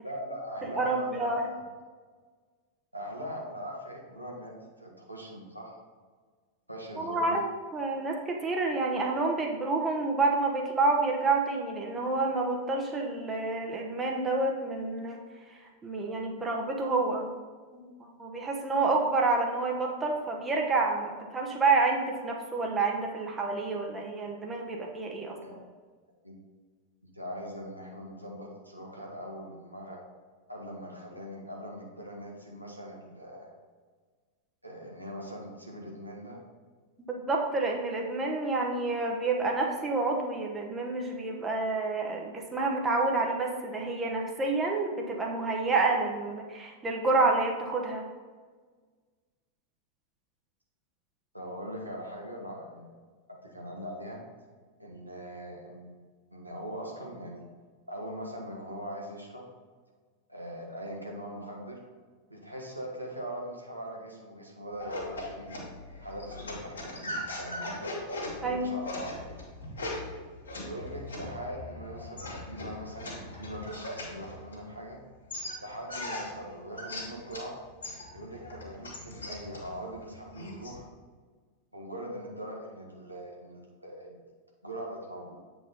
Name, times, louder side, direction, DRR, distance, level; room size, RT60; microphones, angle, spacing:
voice 1, 0.0-1.4 2.9-5.8 6.7-7.4 25.4-25.6 26.2-26.4 27.1-30.0 30.5-33.5 34.6-36.4 51.3-52.9 53.3-54.2 54.8-55.9 56.3-57.5 57.9-59.4 60.3-61.8 62.3-65.5 66.0-67.8 68.4-69.4 70.6-75.0 75.6-77.6 78.1-80.8 81.7-84.2 84.6-85.4, equal, 90° right, -2 dB, 1.4 m, -41 dB
voice 2, 0.7-1.4 7.0-7.4 7.7-15.2 15.5-17.3 17.7-25.4 37.3-48.1 68.4-68.7, right 3 dB, 15° right, 0 dB, 1.0 m, -28 dB
sound 1, 64.7-74.9 75.3-77.5 77.8-80.8, left 1 dB, 75° left, 2.3 m, -40 dB
8.5 x 4.8 x 4.0 m, 1.5 s
figure-of-eight pair, 90°, 0 cm